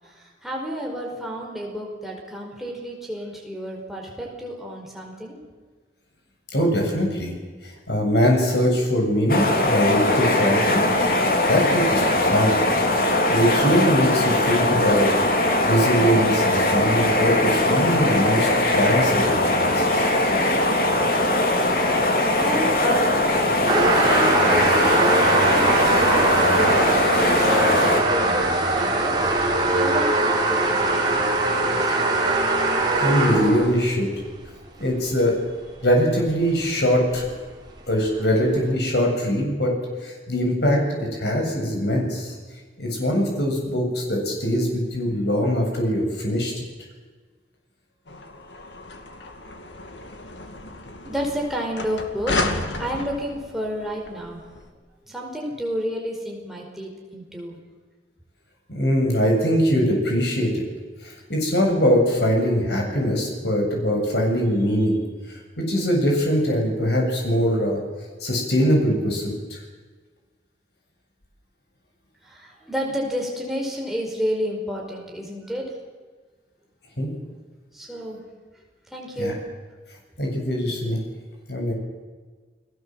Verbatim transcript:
Have you ever found a book that completely changed your perspective on something? Oh, definitely. A Man's Search for Meaning by Viktor Frankl. That book is profound. It really makes you think about resilience and finding purpose even in the most dire circumstances. I have heard of that one. What exactly did he find so remarkable about it? I want to pick it up anytime soon. Oh, you really should. It's a relatively short, a relatively short read, but the impact it has is immense. It's one of those books that stays with you long after you've finished it. That's the kind of book I am looking for right now. Something to really sink my teeth into. Mm, I think you'd appreciate it. It's not about finding happiness, but about finding meaning, which is a different and perhaps more uh, sustainable pursuit. That the destination is really important, isn't it? So, thank Yeah. you. Thank you for listening. Have a nice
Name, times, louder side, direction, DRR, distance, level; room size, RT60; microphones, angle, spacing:
voice 1, 0.0-5.4 22.3-23.9 25.0-26.8 27.3-29.4 29.7-31.9 51.0-54.4 55.0-57.6 72.2-75.7 77.7-78.2 78.9-79.4, equal, ahead, -1 dB, 5.0 m, -31 dB
voice 2, 6.5-7.3 7.9-10.8 11.5-12.6 13.3-15.1 15.7-18.5 18.7-20.1 33.0-34.1 34.8-35.4 35.8-37.3 37.9-39.7 40.0-42.3 42.8-46.6 58.7-60.6 61.0-65.0 65.3-67.8 68.2-69.6 77.0-77.1 79.2-79.3 80.2-81.0 81.5-81.7, equal, 70° left, 1 dB, 7.7 m, -22 dB
sound 1, 9.3-28.0, left 1 dB, 50° left, 3.3 m, -20 dB
sound 2, 23.7-33.8 34.4-34.5 36.2-36.3 36.6-36.7 37.1-37.2 37.8-37.9, right 2 dB, 25° right, 4.2 m, -21 dB
sound 3, 48.1-54.7, left 2 dB, 85° left, 2.6 m, -32 dB
30.0 x 19.5 x 7.7 m, 1.4 s
head